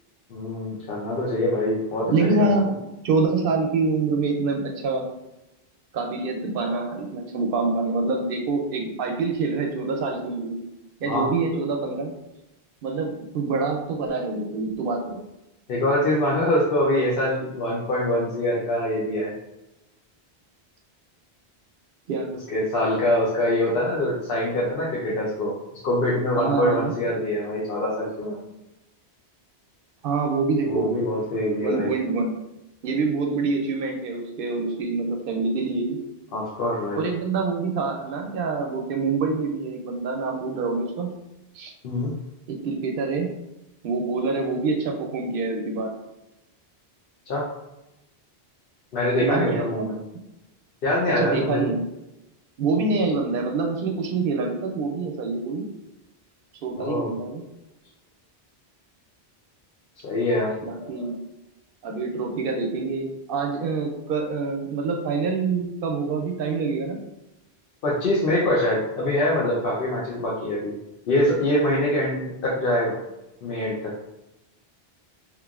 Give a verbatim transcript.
हम्म, करना तो चाहिए भाई, बहुत अच्छा लेकिन हाँ, रिसर्च। चौदह साल की उम्र में इतना अच्छा काबिलियत पाना, इतना अच्छा मुकाम पाना, मतलब देखो एक आईपीएल खेल रहा है चौदह साल की उम्र में, या जो भी हाँ, है चौदह पंद्रह, मतलब कोई बड़ा तो बना है बिल्कुल, तो बात है। एक और चीज मानो, उसको अभी ये साल वन पॉइंट वन सीआर का ये दिया है। क्या? उसके साल का उसका ये होता है ना, जो साइन करते हैं ना क्रिकेटर्स को, उसको बिड में हाँ वन हाँ पॉइंट वन हाँ सीआर दिया है भाई, चौदह साल की उम्र में। हाँ, वो भी देखो, वो भी बहुत क्रेजी है भाई। वन पॉइंट वन, ये भी बहुत बड़ी अचीवमेंट है उसके और उसकी मतलब फैमिली के लिए भी। ऑफ कोर्स भाई। और एक बंदा वो भी था ना, क्या बोलते हैं, मुंबई में भी है एक बंदा, नाम भूल रहा हूँ उसका, हम्म। एक क्रिकेटर है, वो बॉलर है, वो भी अच्छा परफॉर्म किया है उसकी बात। अच्छा, मैंने देखा याद नहीं है नहीं? वो मूवी, याद नहीं आ अच्छा रहा देखा नहीं, मुझे। वो भी नया ही बंदा है, मतलब उसने कुछ नहीं खेला अभी तक, वो भी ऐसा ही है, कोई छोटा ही ओह, बंदा है। सही है यार। बाकी अभी ट्रॉफी का देखेंगे आज, अ, क, अ, मतलब फाइनल कब होगा, अभी टाइम लगेगा ना? पच्चीस मई को शायद, अभी है मतलब काफी मैचेस बाकी है अभी। ये ये महीने के एंड तक जाएगा, मई एंड तक।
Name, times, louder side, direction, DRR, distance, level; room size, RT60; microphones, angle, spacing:
voice 1, 0.3-2.5 11.1-11.3 15.7-19.3 22.5-25.6 25.8-28.4 30.7-31.9 36.3-37.0 41.8-42.1 47.3-47.4 48.9-49.9 50.8-51.7 56.8-57.1 60.0-60.5 60.8-61.1 67.8-70.7 71.1-73.0 73.4-73.9, left 1 dB, 65° left, -6 dB, 0.8 m, -24 dB
voice 2, 2.1-5.1 5.9-10.6 11.0-12.1 12.8-15.2 22.1-22.3 26.4-26.9 30.0-30.9 31.6-32.4 32.8-36.0 37.0-41.1 41.5-41.7 42.5-43.3 43.8-45.9 49.2-49.9 51.2-51.9 52.6-55.7 56.6-57.4 60.6-61.1 61.8-67.0, right 4 dB, 65° right, 2 dB, 0.7 m, -26 dB
3.0 x 2.4 x 2.3 m, 0.95 s
omnidirectional pair, 1.1 m